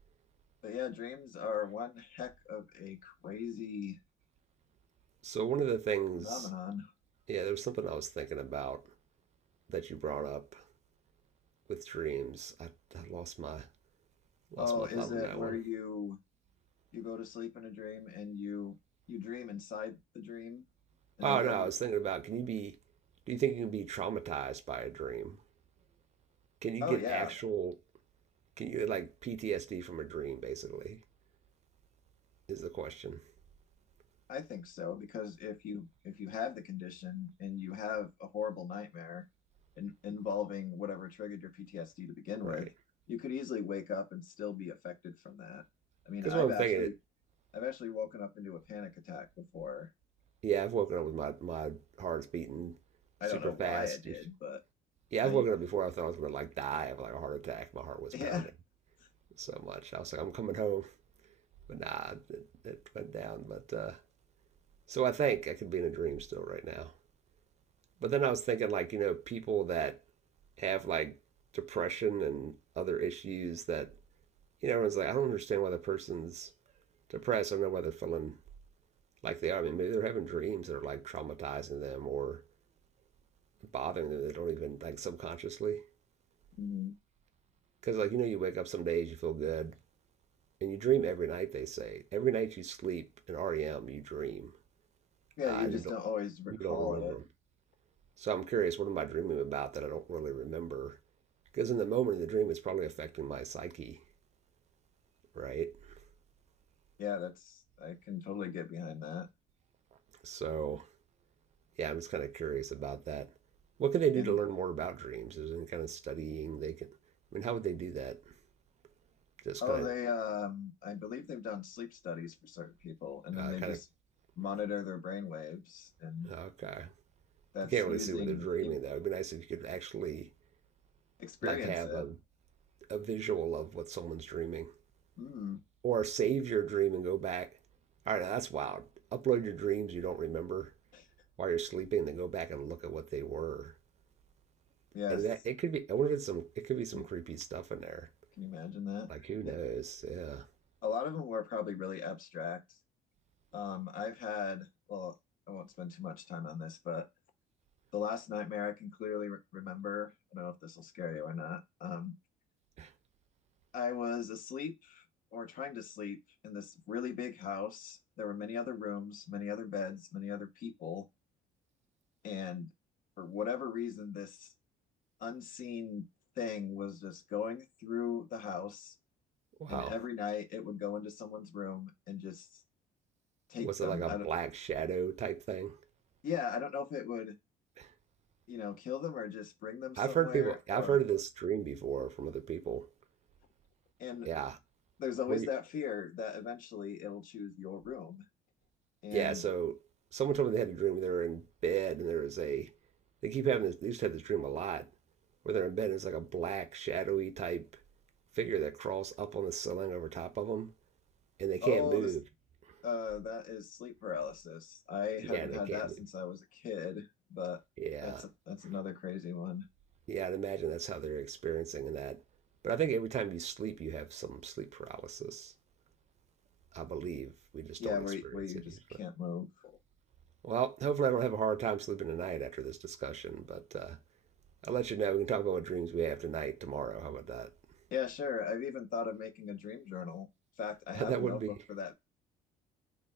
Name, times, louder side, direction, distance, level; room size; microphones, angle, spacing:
voice 1, 0.6-4.0 6.2-6.9 14.6-16.2 16.9-18.8 19.1-20.6 21.2-21.7 26.8-27.3 34.3-39.2 39.8-42.7 43.1-45.6 46.1-46.9 47.5-49.9 53.2-54.6 55.2-55.4 58.1-58.5 86.6-87.0 95.4-97.2 107.0-109.3 114.2-114.4 119.6-123.9 124.4-126.3 127.5-128.8 131.2-132.0 135.2-135.6 140.9-141.0 144.9-145.2 146.9-147.0 148.4-149.1 149.4-149.5 150.8-152.6 153.5-155.1 155.5-157.1 157.9-162.1 163.7-165.0 165.3-166.2 166.4-171.1 172.2-172.7 173.2-174.5 175.2-176.1 176.4-178.9 179.7-182.6 183.5-184.3 186.2-187.3 188.5-191.0 194.0-194.3 195.0-198.2 199.0-199.4 211.6-212.1 212.8-217.6 218.0-219.7 227.8-229.8 237.9-240.3 240.6-241.9, left 7 dB, 55° left, 0.6 m, -38 dB
voice 2, 5.2-6.5 7.3-8.8 9.7-10.6 11.7-13.7 14.5-15.6 21.2-22.8 23.3-25.4 26.6-27.7 28.6-31.0 32.5-33.2 42.4-42.5 46.2-46.9 50.4-52.8 53.3-54.2 55.1-58.4 59.4-60.9 61.7-64.0 64.9-66.9 68.0-70.0 70.6-71.2 71.5-74.0 74.6-76.5 77.1-78.4 79.2-82.4 83.7-85.9 87.8-89.7 90.6-94.6 95.5-95.8 96.6-97.2 98.2-101.0 101.5-104.0 105.3-106.0 110.2-110.9 111.8-113.3 113.8-117.0 117.3-118.2 119.4-119.9 123.3-123.8 126.2-126.9 127.7-130.3 131.4-132.2 132.9-134.7 135.8-137.5 138.1-140.7 141.4-143.7 145.1-148.1 149.1-150.5 162.8-162.9 179.6-179.9 183.6-185.8 187.8-187.9 190.0-192.9 194.2-194.6 195.3-195.5 199.1-199.8 200.1-202.7 203.2-204.9 205.4-207.7 208.3-210.7 211.4-212.2 212.6-212.8 215.3-216.0 217.8-218.2 220.1-222.2 222.6-225.5 226.7-228.0 228.3-228.4 230.4-234.0 234.6-237.5 241.0-241.5, right 9 dB, 40° right, 0.6 m, -34 dB
3.2 x 2.2 x 4.1 m
cardioid pair, 110°, 17 cm